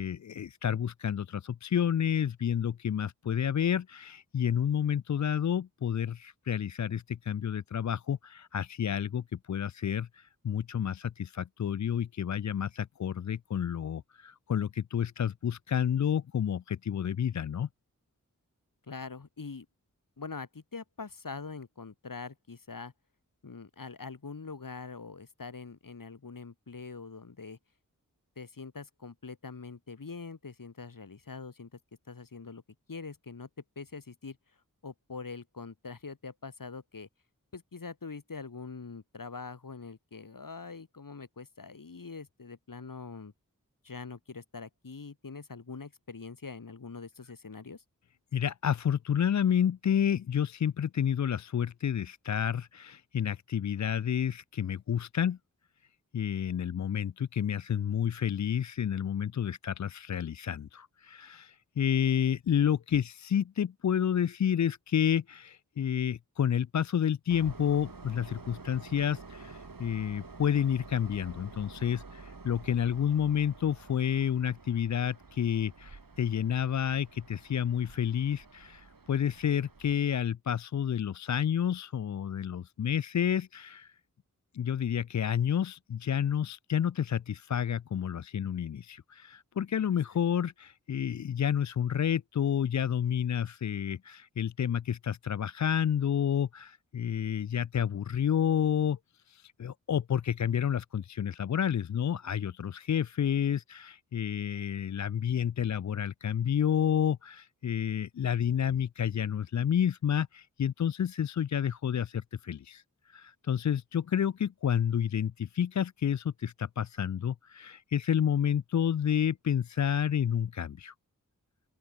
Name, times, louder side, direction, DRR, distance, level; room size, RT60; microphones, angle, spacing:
voice 1, 0.0-17.7 48.3-55.4 56.1-84.0 84.5-99.0 99.3-120.9, left 9 dB, 55° left, 0.4 m, -30 dB
voice 2, 18.9-19.7 20.2-22.9 23.4-27.6 28.4-31.8 32.1-32.6 32.9-33.5 33.8-34.4 34.8-37.1 37.5-43.3 43.8-47.8, left 4 dB, 75° left, 2.4 m, -43 dB
Train, 67.3-79.9, right 4 dB, 80° right, 6.5 m, -49 dB
open air
wide cardioid pair, 50°, 34 cm